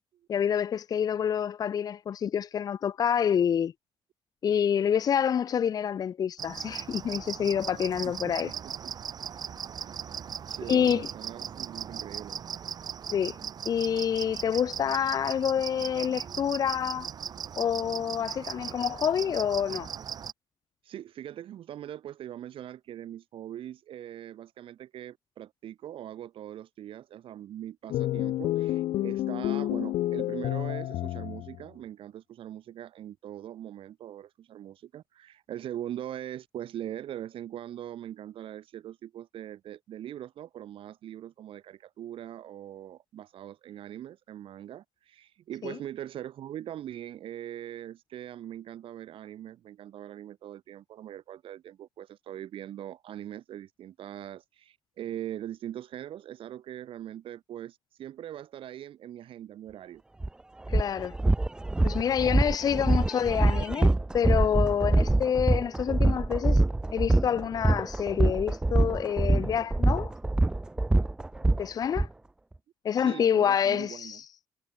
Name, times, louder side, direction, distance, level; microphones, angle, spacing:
voice 1, 0.3-3.7 4.4-8.5 10.7-11.1 13.1-13.4 13.7-17.1 17.6-19.9 45.6-45.8 60.7-61.2 61.8-66.6 66.9-70.1 71.6-72.1 72.8-74.2, left 8 dB, 40° left, 0.8 m, -27 dB
sound 1, 6.4-20.3, right 8 dB, 40° right, 1.6 m, -38 dB
voice 2, 8.0-8.9 9.9-10.2 10.5-12.4 20.8-60.0 73.0-74.2, right 11 dB, 60° right, 3.8 m, -41 dB
sound 2, 27.9-31.6, left 14 dB, 80° left, 1.3 m, -29 dB
beatboxing reverb shit, 60.2-60.3 60.7-72.1, right 2 dB, 10° right, 0.3 m, -24 dB
cardioid pair, 155°, 10 cm